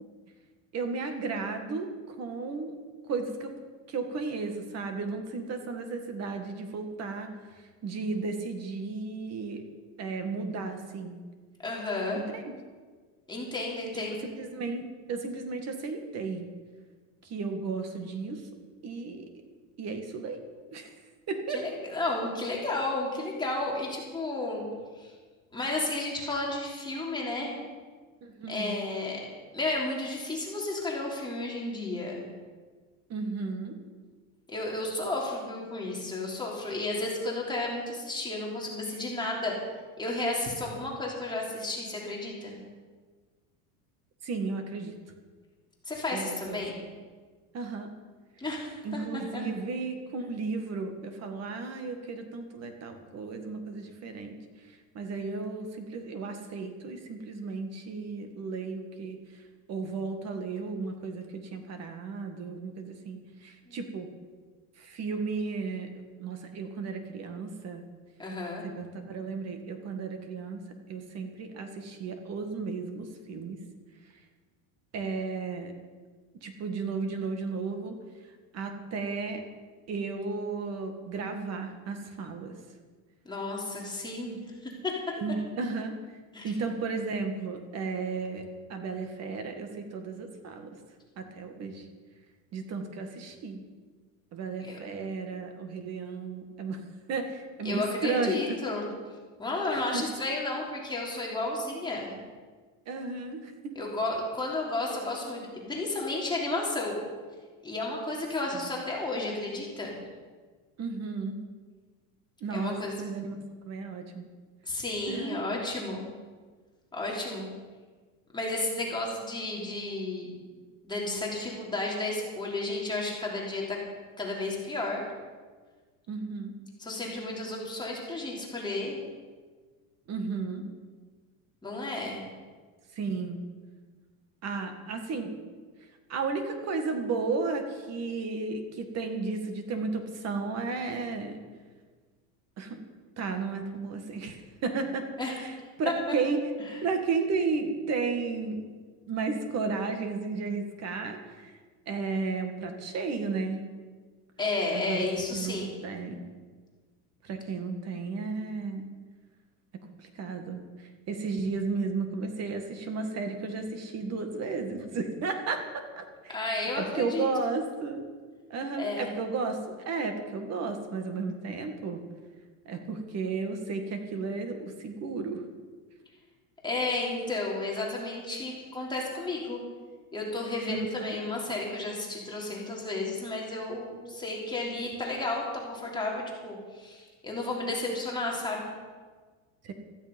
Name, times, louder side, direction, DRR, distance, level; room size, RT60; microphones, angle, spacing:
voice 1, 0.7-2.8 3.1-3.5 3.9-7.3 7.8-9.6 10.0-11.2 12.1-12.4 14.1-16.5 17.2-18.4 18.8-19.2 19.8-20.4 20.7-20.9 21.3-21.7 28.2-28.8 33.1-33.8 44.2-45.0 46.1-46.6 47.5-47.9 48.8-54.4 54.7-59.4 59.7-64.1 64.8-65.9 66.2-67.8 68.6-70.6 70.9-73.6 74.9-75.7 76.4-78.0 78.5-79.4 79.9-82.6 85.2-86.0 86.4-88.4 88.7-90.8 91.2-91.9 92.5-93.7 94.3-96.8 97.1-98.4 99.7-100.3 102.9-103.7 108.5-108.7 110.8-111.4 112.4-113.3 113.6-114.2 115.1-115.4 126.1-126.5 130.1-130.7 132.9-133.4 134.4-135.3 136.1-141.4 142.6-142.8 143.2-145.1 145.4-145.5 145.8-146.4 146.8-148.6 149.1-151.6 151.9-153.6 154.7-155.1 155.3-156.3 157.2-158.9 159.8-166.4 166.8-168.0 168.5-172.0 172.7-175.4 180.7-181.2 189.6-189.7, right 4 dB, 40° right, 6 dB, 2.1 m, -34 dB
voice 2, 11.6-12.2 13.3-14.3 21.5-24.7 25.0-25.1 25.5-27.6 28.5-29.2 29.5-32.3 34.5-39.5 40.0-42.6 45.9-46.8 48.4-49.4 63.7-63.8 68.2-68.7 83.2-84.3 84.6-84.9 86.3-86.5 94.6-94.8 97.6-98.9 99.4-102.1 103.7-105.4 105.7-107.0 107.6-110.0 112.5-112.9 114.7-116.0 116.9-117.5 118.3-120.3 120.9-123.8 124.2-125.1 126.8-129.0 131.6-132.2 145.2-145.4 145.8-146.1 146.7-146.8 154.4-155.8 166.3-167.3 168.8-169.1 176.6-179.6 180.1-188.7, left 2 dB, 10° left, -3 dB, 3.2 m, -32 dB
15.5 x 14.0 x 5.4 m, 1.5 s
supercardioid pair, 140°, 41 cm